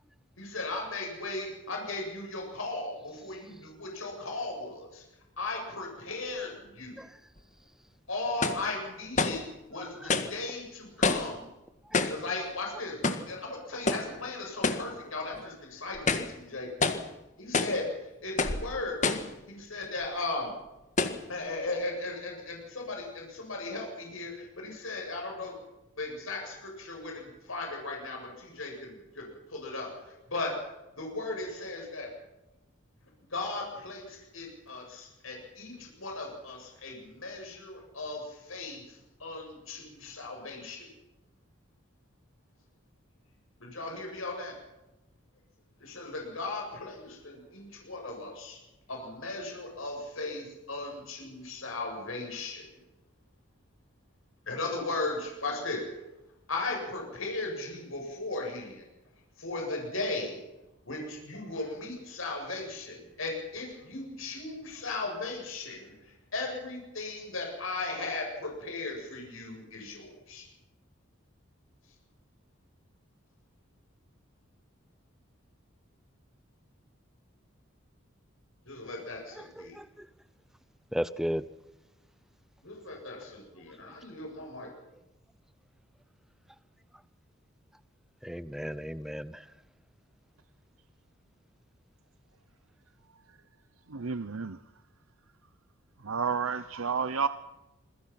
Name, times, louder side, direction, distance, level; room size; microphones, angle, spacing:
voice 1, 0.4-5.0 5.4-7.0 8.1-9.4 9.7-11.5 12.1-16.7 17.4-17.8 18.2-20.5 21.3-25.5 26.0-30.5 31.0-32.1 33.3-40.9 43.6-44.5 45.8-48.6 48.9-52.7 54.5-55.8 56.5-58.8 59.4-60.4 60.9-70.5 78.6-79.7 82.6-84.7, left 2 dB, 85° left, 7.9 m, -37 dB
sound 1, 7.4-7.5 8.4-8.7 9.1-9.5 10.1-10.4 11.0-11.4 11.9-12.2 13.0-13.3 13.9-14.1 14.6-14.9 15.3-15.4 15.9-16.4 16.8-17.1 17.5-17.8 18.4-18.7 19.0-19.3 20.0-20.1 21.0-21.2, left 3 dB, 35° left, 1.7 m, -28 dB
voice 2, 9.8-10.1 11.8-12.1 79.3-80.1 80.9-81.5 83.7-83.8 88.2-89.5, equal, ahead, 0.7 m, -36 dB
voice 3, 93.9-94.6 96.0-97.3, right 5 dB, 90° right, 0.9 m, -30 dB
27.5 x 22.5 x 5.9 m
head